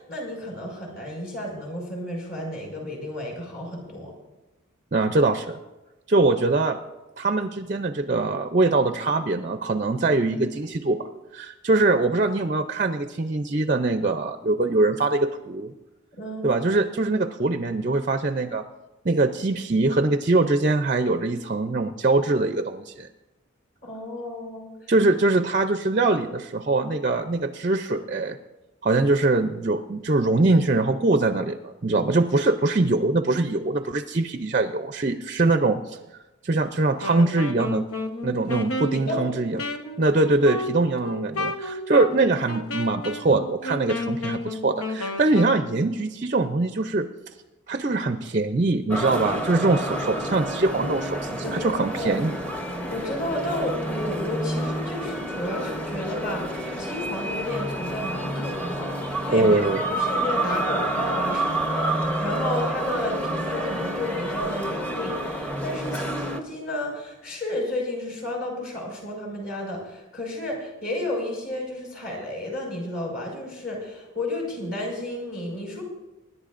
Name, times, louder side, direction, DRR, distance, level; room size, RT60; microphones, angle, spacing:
voice 1, 0.0-4.1 16.1-16.5 23.8-24.9 38.9-39.3 51.4-52.2 52.9-75.8, left 1 dB, 45° left, 0 dB, 5.2 m, -32 dB
voice 2, 4.9-5.6 6.1-6.8 7.2-11.0 11.3-15.7 16.4-18.7 19.0-23.1 24.9-28.4 28.8-36.0 36.4-37.8 38.2-39.6 40.0-47.1 47.7-52.4 59.3-59.8, right 2 dB, 35° right, 8 dB, 0.5 m, -23 dB
Wind instrument woodwind instrument, 36.9-45.6, left 2 dB, 90° left, 1.1 m, -32 dB
sound 1, 48.9-66.4, right 1 dB, 5° left, 0.8 m, -29 dB
25.0 x 11.0 x 2.5 m, 1.1 s
head